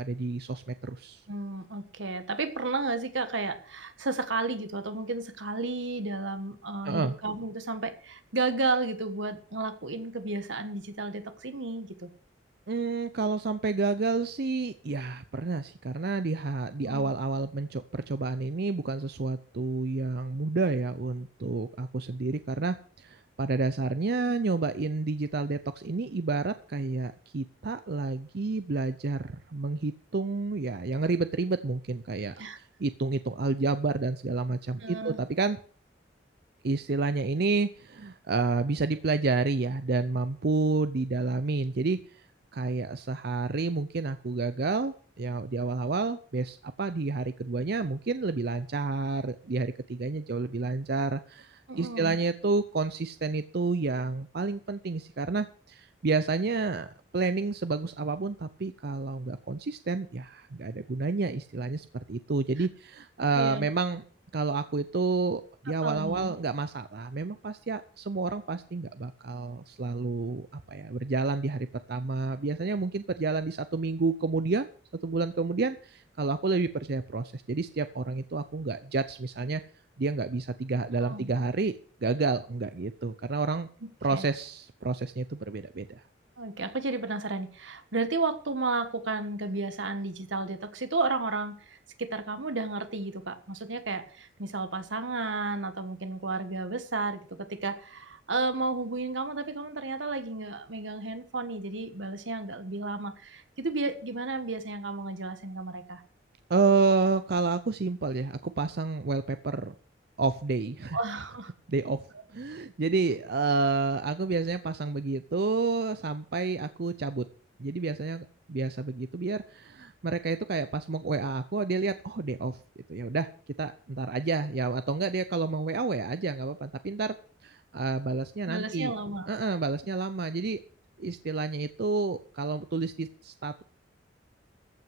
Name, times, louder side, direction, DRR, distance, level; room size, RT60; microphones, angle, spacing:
voice 1, 0.0-1.2 6.8-7.2 12.7-32.3 32.8-35.6 36.6-42.0 42.5-64.0 64.3-74.7 75.0-79.6 80.0-81.7 82.0-83.7 84.0-86.0 106.5-109.7 110.2-111.0 111.7-112.0 112.3-117.3 117.6-122.6 122.9-123.3 123.6-127.2 127.4-128.9 129.3-130.6 131.0-133.6, right 3 dB, 60° right, 12 dB, 0.6 m, -29 dB
voice 2, 1.3-12.1 16.8-17.1 24.3-24.4 32.4-32.6 34.8-35.2 51.7-52.2 63.3-63.7 65.8-66.4 81.0-81.3 84.1-84.2 86.4-106.0 110.9-111.5 128.5-129.3, right 3 dB, 90° right, 10 dB, 1.5 m, -32 dB
14.5 x 5.9 x 7.7 m, 0.43 s
head